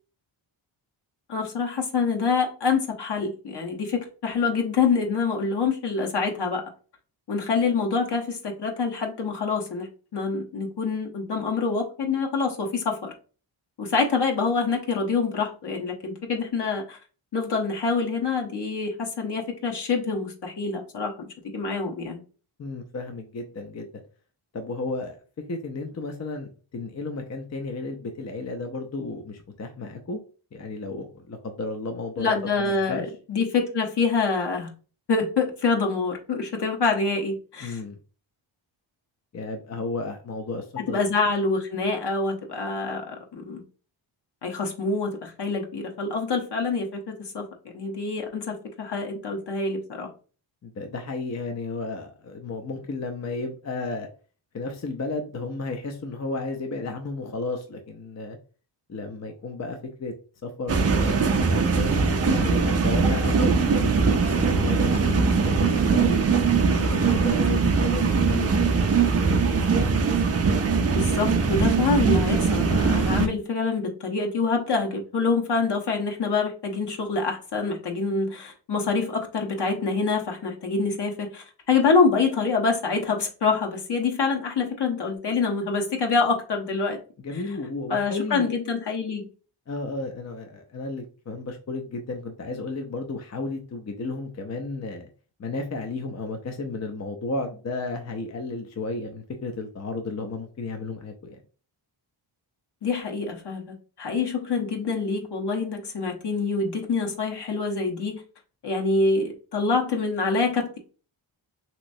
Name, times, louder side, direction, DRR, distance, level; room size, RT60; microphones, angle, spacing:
voice 1, 1.3-6.6 7.3-13.1 13.8-17.0 17.3-21.1 21.5-22.2 32.2-34.7 35.1-37.8 40.9-43.6 44.4-47.5 47.7-50.1 70.9-87.0 87.9-89.3 102.8-108.2 108.6-110.8, left 4 dB, 55° left, 1 dB, 0.9 m, -26 dB
voice 2, 22.6-23.9 24.5-25.2 25.5-30.2 30.5-32.3 32.6-33.1 37.6-38.0 39.3-41.0 50.6-54.1 54.5-58.4 58.9-60.1 60.4-66.3 66.7-69.3 87.2-88.5 89.7-95.1 95.4-101.4, left 3 dB, 35° left, 4 dB, 0.5 m, -33 dB
sound 1, 60.7-73.3, right 4 dB, 35° right, 0.4 m, -21 dB
3.1 x 3.0 x 2.6 m, 0.37 s
wide cardioid pair, 85°, 49 cm